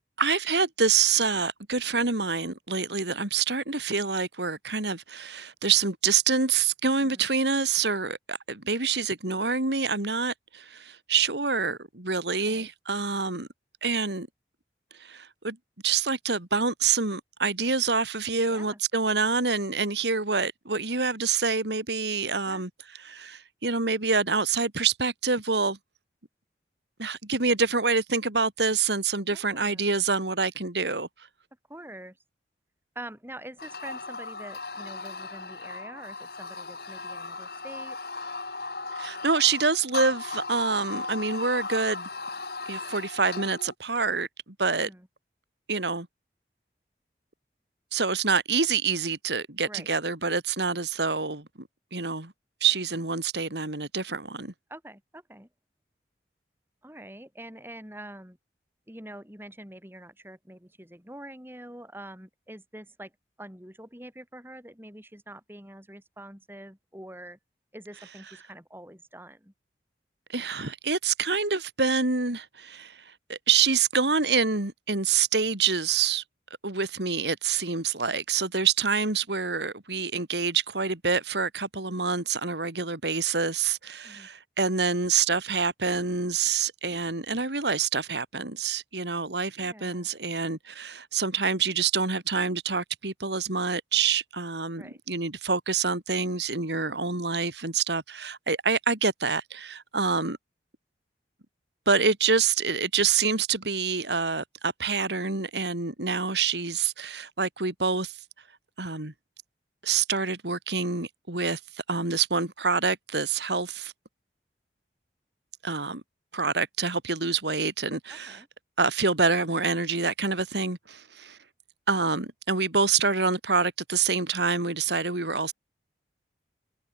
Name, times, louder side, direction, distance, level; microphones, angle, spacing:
voice 1, 0.2-13.5 13.8-14.3 15.0-15.6 15.8-25.8 27.0-31.1 39.0-42.1 42.7-44.3 44.6-44.9 45.7-46.1 47.9-51.4 51.9-52.3 52.6-54.5 67.9-68.4 70.3-73.0 73.3-76.2 76.6-100.4 101.9-108.2 108.8-109.1 109.8-113.9 115.6-116.0 116.3-118.4 118.8-121.4 121.9-125.5, right 5 dB, 80° right, 3.0 m, -26 dB
voice 2, 31.7-32.1 33.0-38.0 44.8-45.0 49.7-49.9 54.7-55.0 55.3-55.5 56.8-58.4 58.9-63.1 63.4-67.4 67.7-69.4 84.0-84.3 89.6-90.1 94.8-95.0 118.3-118.5, right 1 dB, 15° right, 5.5 m, -45 dB
sound 1, 33.6-43.7, left 3 dB, 60° left, 7.8 m, -37 dB
head